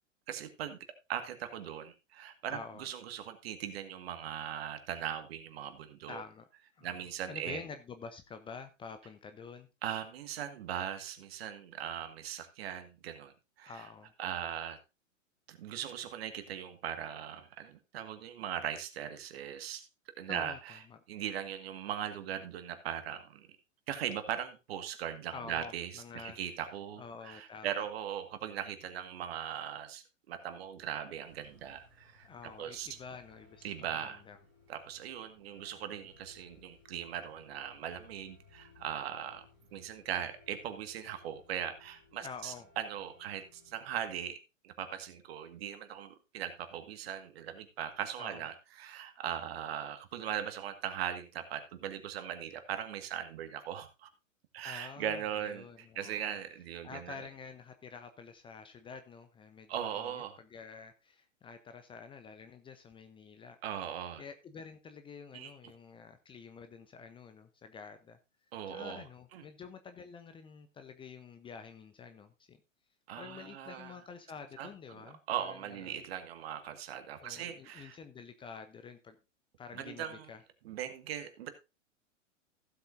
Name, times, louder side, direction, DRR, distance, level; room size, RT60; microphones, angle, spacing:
voice 1, 0.3-0.8 1.1-6.2 6.8-7.6 9.8-13.7 14.2-14.8 15.5-19.9 20.2-20.8 21.1-23.5 23.9-32.3 32.6-33.0 33.6-34.2 34.7-39.5 39.7-44.4 44.6-54.1 54.5-57.2 59.7-60.4 63.6-64.2 65.3-65.5 68.5-69.0 69.3-69.4 73.1-74.0 74.6-74.7 75.3-78.0 79.7-80.3 80.6-81.5, right 9 dB, 50° right, 9 dB, 1.9 m, -39 dB
voice 2, 2.5-2.9 6.1-6.4 6.7-6.9 7.3-9.7 13.6-14.1 20.3-21.0 25.3-26.4 27.0-27.9 32.2-34.4 42.2-42.7 48.2-48.5 54.6-56.4 56.8-63.6 64.2-68.2 68.7-72.6 73.1-76.0 77.2-79.2 79.6-80.4, left 5 dB, 15° left, 8 dB, 0.8 m, -48 dB
sound 1, 31.2-44.2, left 4 dB, 90° left, 7.5 m, -63 dB
15.5 x 8.0 x 2.6 m, 0.27 s
figure-of-eight pair, 105°, 38 cm